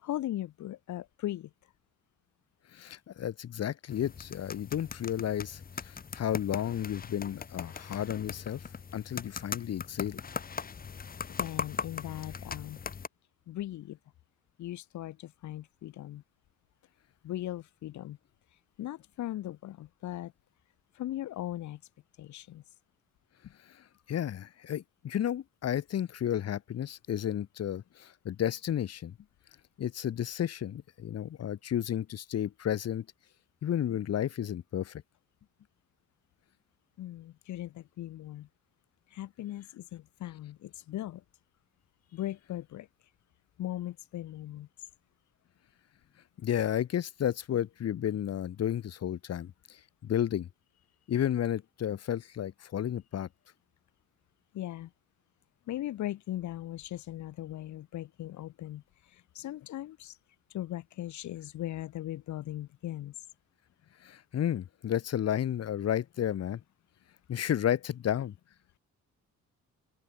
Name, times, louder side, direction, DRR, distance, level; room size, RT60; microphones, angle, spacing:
voice 1, 0.0-1.5 11.4-12.8 13.5-14.0 14.6-16.2 17.2-18.2 18.8-20.3 20.9-21.8 22.2-22.6 37.0-38.5 39.1-41.2 42.1-42.9 43.6-44.7 54.5-54.9 55.7-60.2 60.5-63.1, left 13 dB, 75° left, 3.8 m, -38 dB
voice 2, 2.7-8.6 8.9-10.2 23.7-29.1 29.8-33.0 33.6-35.0 46.4-50.5 51.1-53.3 64.0-66.6 67.3-68.3, left 10 dB, 55° left, 4.4 m, -32 dB
sound 1, 3.9-13.1, left 6 dB, 30° left, 1.5 m, -40 dB
open air
cardioid pair, 120°, 29 cm